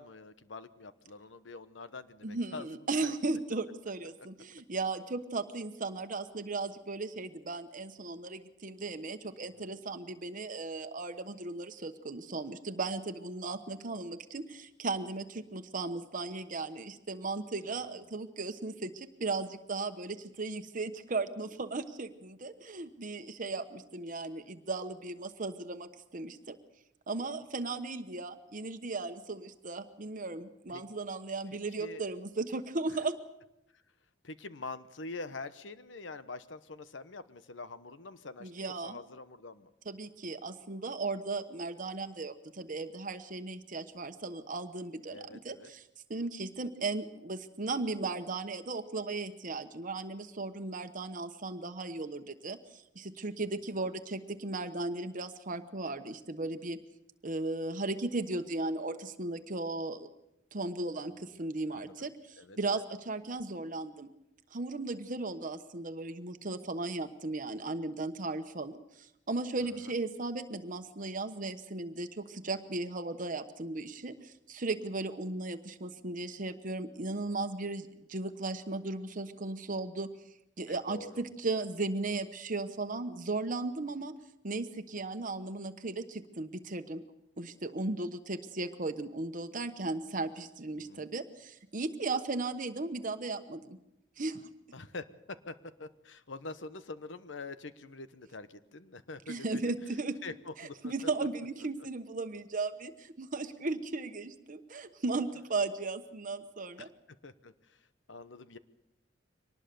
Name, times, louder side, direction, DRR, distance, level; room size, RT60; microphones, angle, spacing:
voice 1, 0.0-2.7 3.0-3.1 4.2-4.3 9.5-9.7 30.7-30.8 31.8-32.0 34.2-39.7 45.1-45.7 53.7-53.8 61.1-61.2 61.7-62.1 62.4-62.8 69.6-69.9 80.7-81.2 90.8-91.1 94.7-99.7 100.2-100.9 101.8-101.9 106.8-106.9 107.2-108.6, left 3 dB, 90° left, 12 dB, 1.1 m, -45 dB
voice 2, 2.2-26.6 27.1-33.2 38.4-39.0 39.9-45.8 46.1-56.8 57.2-60.1 60.5-64.1 64.5-80.1 80.6-84.1 84.4-87.0 87.4-93.8 94.2-94.5 99.3-100.2 100.6-106.9, right 3 dB, 45° right, 8 dB, 1.1 m, -36 dB
24.0 x 19.5 x 6.9 m, 0.86 s
head